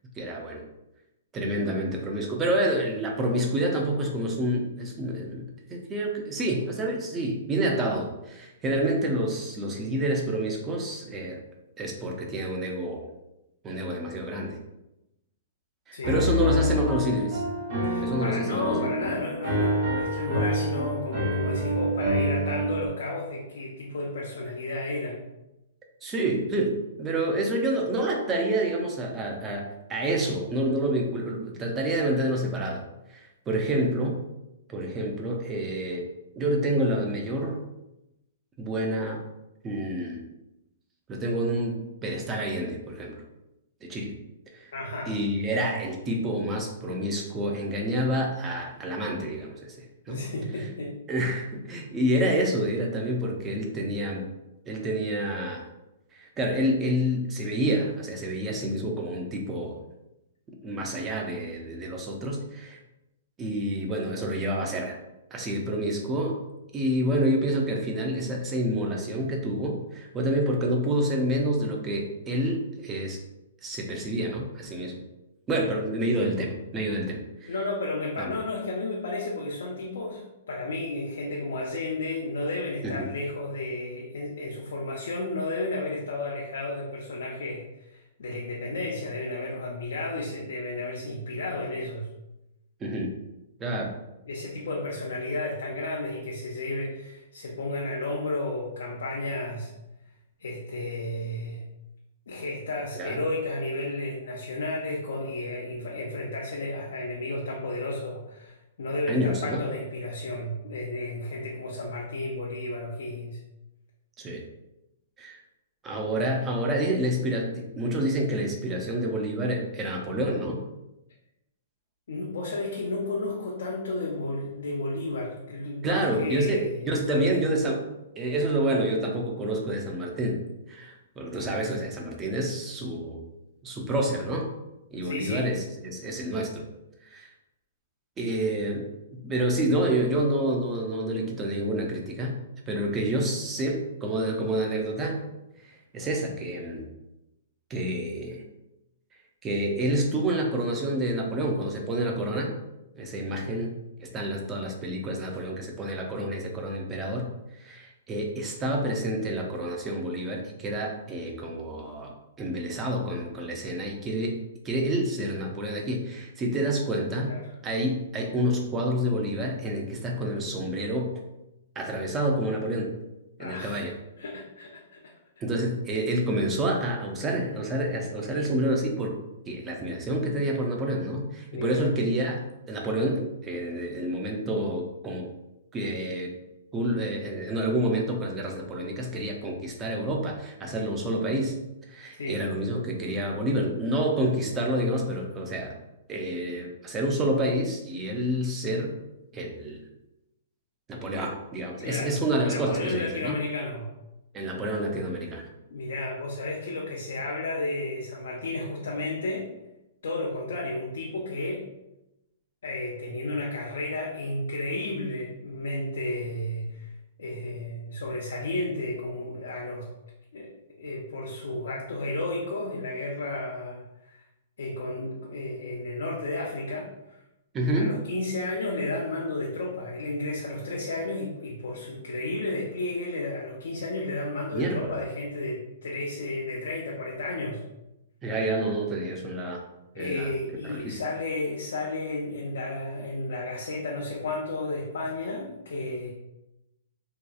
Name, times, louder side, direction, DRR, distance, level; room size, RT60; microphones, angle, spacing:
voice 1, 0.2-0.6 1.3-11.4 11.8-13.1 13.6-14.6 15.9-17.4 18.0-18.9 26.0-32.8 33.1-34.2 34.7-36.1 36.4-37.6 38.6-39.2 39.6-40.2 41.1-43.2 43.8-44.1 44.5-44.7 45.1-49.8 50.1-50.3 51.1-54.3 54.7-55.7 56.1-59.8 60.6-62.8 63.4-65.0 65.3-66.4 66.7-73.2 73.6-75.0 75.5-77.5 78.2-78.4 82.8-83.1 92.8-93.1 93.6-93.9 103.0-103.2 109.1-109.6 114.2-114.4 115.2-115.4 115.8-120.6 125.8-127.8 128.2-133.2 133.6-134.5 134.9-136.7 137.0-137.3 138.2-138.8 139.1-142.4 142.7-145.2 145.6-146.9 147.7-148.4 149.4-152.5 153.0-153.7 154.0-157.3 157.6-162.1 162.4-164.4 164.6-167.3 167.6-171.1 171.8-172.9 173.4-173.9 175.4-179.1 179.5-182.4 182.7-185.3 185.7-186.3 186.7-191.6 191.9-195.7 196.1-198.9 199.3-199.8 200.9-203.4 204.3-205.5 227.5-227.9 234.5-235.0 238.2-239.6 240.0-240.3 240.7-241.0, right 1 dB, 20° right, 0 dB, 0.5 m, -28 dB
voice 2, 15.9-16.2 17.8-25.2 44.7-45.1 50.1-50.9 77.5-92.1 94.3-99.7 100.4-101.6 102.3-113.4 122.1-127.4 135.0-135.5 153.3-153.7 167.3-167.5 173.4-175.0 181.5-181.9 192.2-192.4 201.8-203.9 205.7-209.5 210.0-211.6 212.6-216.9 217.2-219.9 220.3-220.5 220.8-224.2 224.6-227.2 227.8-237.6 239.9-246.1, left 2 dB, 80° left, -3 dB, 0.5 m, -32 dB
Piano, 16.0-22.9, equal, 50° right, 0.9 m, -27 dB
2.8 x 2.3 x 2.3 m, 0.92 s
hypercardioid pair, 145°, 0 cm